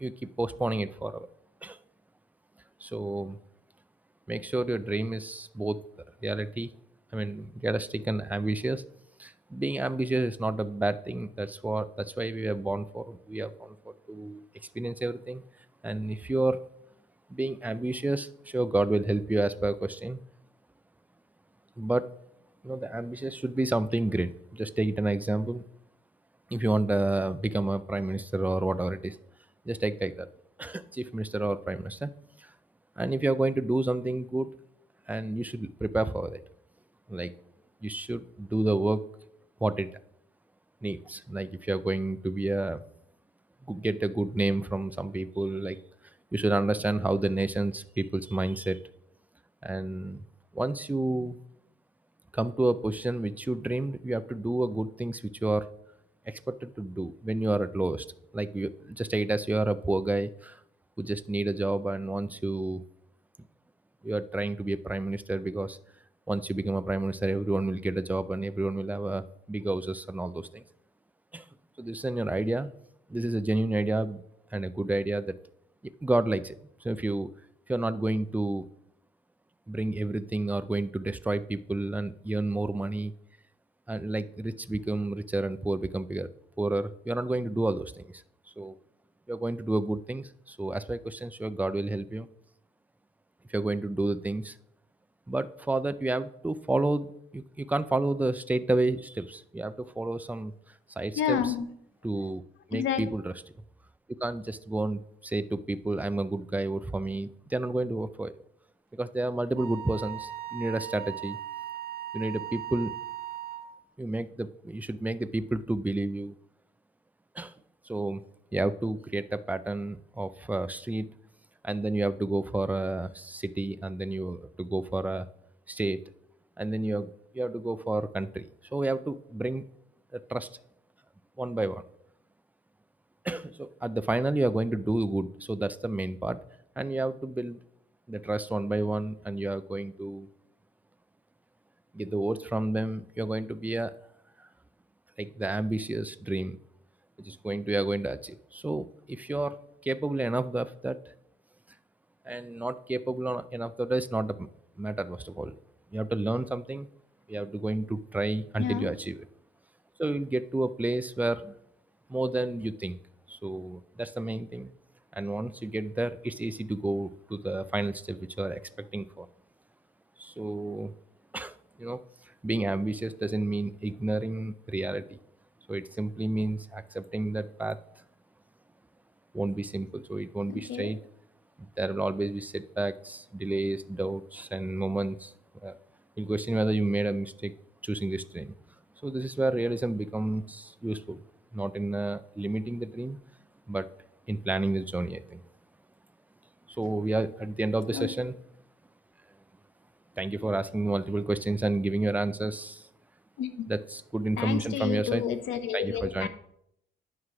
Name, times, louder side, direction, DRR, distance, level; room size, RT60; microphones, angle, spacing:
voice 1, 0.0-1.3 1.6-1.8 2.8-3.4 4.3-5.8 6.2-6.7 7.1-8.8 9.2-15.4 15.8-16.6 17.3-20.2 21.8-22.1 22.6-25.6 26.5-29.2 29.7-30.3 30.6-32.1 32.4-32.5 33.0-34.5 35.1-36.4 37.1-37.3 37.8-39.0 39.6-39.9 40.8-42.8 43.7-45.8 46.3-48.8 49.6-50.2 50.5-51.4 52.3-55.6 56.3-58.1 58.3-60.6 61.0-62.8 64.0-65.8 66.3-70.6 71.3-71.4 71.8-72.7 73.1-74.2 74.5-75.4 76.0-76.6 76.8-77.3 77.7-78.7 79.7-83.1 83.9-86.3 86.6-88.0 88.6-88.7 89.3-92.3 93.5-94.6 95.3-100.5 101.0-101.5 102.0-102.4 102.7-103.3 104.2-108.4 108.9-111.4 112.1-112.9 114.0-116.3 117.4-117.5 117.8-118.2 118.5-121.1 121.6-125.3 125.7-126.0 126.6-129.6 130.1-130.5 131.4-131.8 133.2-136.4 136.8-137.6 138.1-140.3 141.9-143.9 144.4-144.5 145.2-146.6 147.2-149.6 149.8-151.0 152.2-154.5 154.8-155.5 155.9-156.9 157.3-159.2 160.0-161.5 162.1-163.0 163.3-164.7 165.1-169.3 170.2-170.9 171.3-172.0 172.4-175.2 175.7-177.8 179.3-181.0 181.6-185.3 185.6-185.8 186.2-187.5 187.8-188.5 189.0-191.2 191.5-193.2 193.7-193.9 194.3-195.4 196.7-198.3 200.2-202.9 203.7-205.2 205.7-206.3, right 2 dB, 10° right, 13 dB, 0.4 m, -30 dB
voice 2, 101.1-101.7 102.7-103.0 158.6-158.9 180.5-180.9 197.9-198.1 203.4-203.6 204.4-206.3, left 9 dB, 75° left, 10 dB, 0.8 m, -30 dB
Wind instrument woodwind instrument, 109.6-113.8, right 12 dB, 50° right, 0.8 m, -38 dB
9.5 x 3.2 x 5.8 m, 0.73 s
cardioid pair, 90°, 20 cm